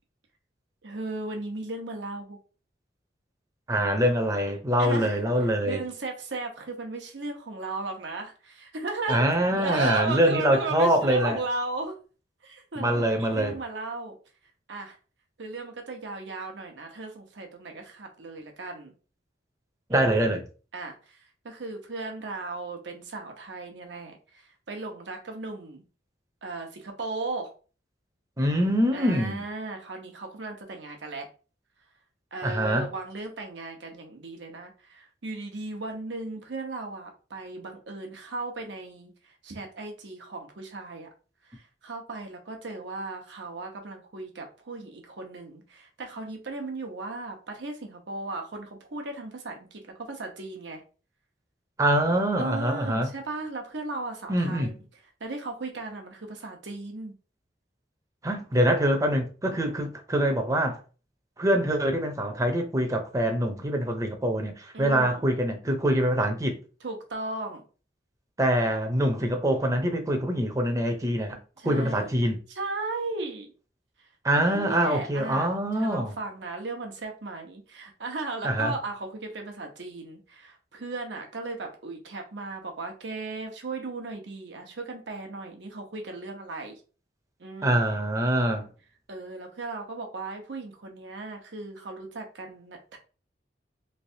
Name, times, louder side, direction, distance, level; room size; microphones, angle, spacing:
voice 1, 0.8-2.4 4.8-9.2 9.6-11.9 12.4-14.2 14.7-15.0 15.4-18.9 19.9-20.3 20.7-25.8 26.4-27.5 28.9-31.3 32.3-41.1 41.5-50.8 52.4-54.7 55.2-57.1 64.7-65.2 66.8-67.6 71.6-72.1 72.6-73.5 74.4-75.5 75.8-86.8 87.4-87.8 89.1-93.0, right 3 dB, 85° right, 0.9 m, -36 dB
voice 2, 3.7-5.8 9.1-11.4 12.8-13.5 19.9-20.4 28.4-29.4 32.4-32.9 51.8-53.1 54.3-54.7 58.2-60.8 61.4-66.6 68.4-71.4 71.6-72.4 74.2-76.1 78.4-78.7 87.6-88.7, right 1 dB, 20° right, 0.5 m, -24 dB
3.3 x 3.2 x 2.7 m
head